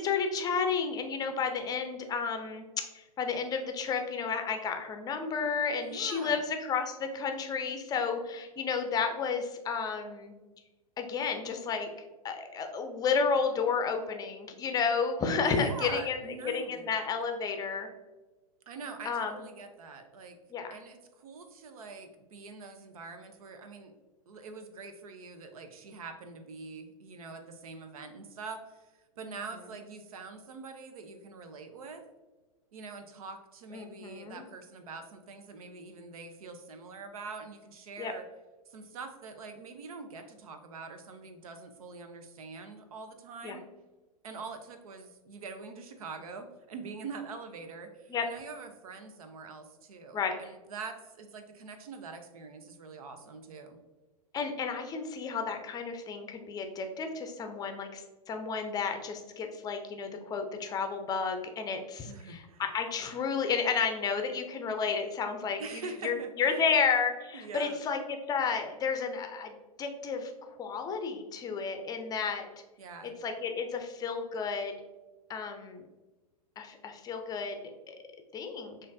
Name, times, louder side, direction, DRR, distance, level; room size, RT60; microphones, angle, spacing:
voice 1, 0.0-2.6 2.9-10.3 11.0-11.9 12.2-16.2 16.4-17.9 19.0-19.5 20.5-20.8 29.3-29.4 33.7-34.4 38.0-38.1 43.4-43.6 48.1-48.2 50.1-50.4 54.3-58.0 58.3-70.3 70.6-72.5 73.2-74.8 75.3-75.8 76.6-77.6 77.9-78.0 78.3-78.8, left 5 dB, 20° left, 5 dB, 0.6 m, -32 dB
voice 2, 5.8-6.4 15.4-16.9 18.7-20.4 20.7-23.9 24.3-32.0 32.7-38.3 38.7-43.7 44.2-53.8 62.1-62.7 65.6-66.7 67.3-67.8 72.8-73.1, right 4 dB, 70° right, 7 dB, 0.7 m, -44 dB
6.4 x 2.6 x 2.6 m, 1.2 s
hypercardioid pair, 110°, 19 cm